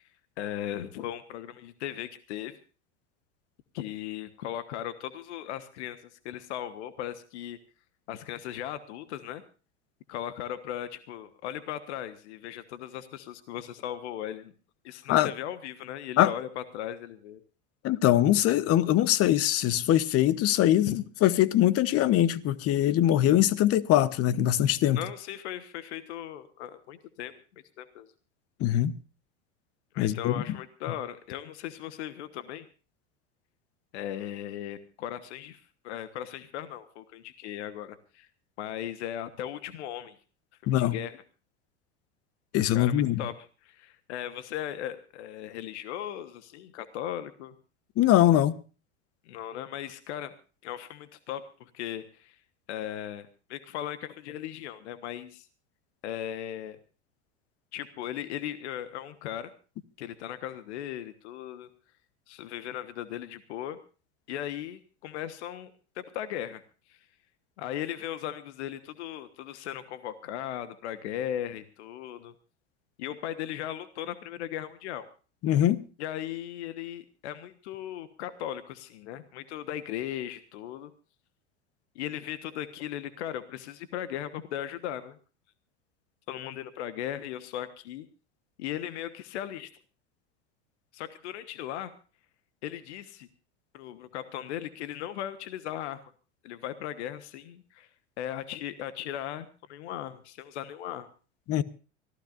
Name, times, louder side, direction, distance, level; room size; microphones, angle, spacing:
voice 1, 0.4-2.6 3.7-7.6 8.1-9.4 10.1-14.5 14.8-17.4 20.8-21.0 24.9-27.3 27.8-28.1 29.9-32.7 33.9-38.3 38.6-40.2 40.6-41.2 42.7-47.5 49.2-50.3 50.6-52.4 52.7-55.5 56.0-56.8 57.7-59.5 60.0-61.7 62.3-63.8 64.3-66.6 66.9-67.1 67.6-72.3 73.0-75.1 76.0-80.9 81.9-85.2 86.3-88.1 88.6-89.7 90.9-91.9 92.6-93.3 93.7-96.0 96.4-97.9 98.2-101.1, left 11 dB, 70° left, 1.3 m, -37 dB
voice 2, 17.8-25.0 28.6-28.9 30.0-30.6 40.7-41.0 42.5-43.2 48.0-48.6 75.4-75.8 101.5-101.6, left 12 dB, 40° left, 1.1 m, -22 dB
24.5 x 15.0 x 2.5 m
hypercardioid pair, 90°, 36 cm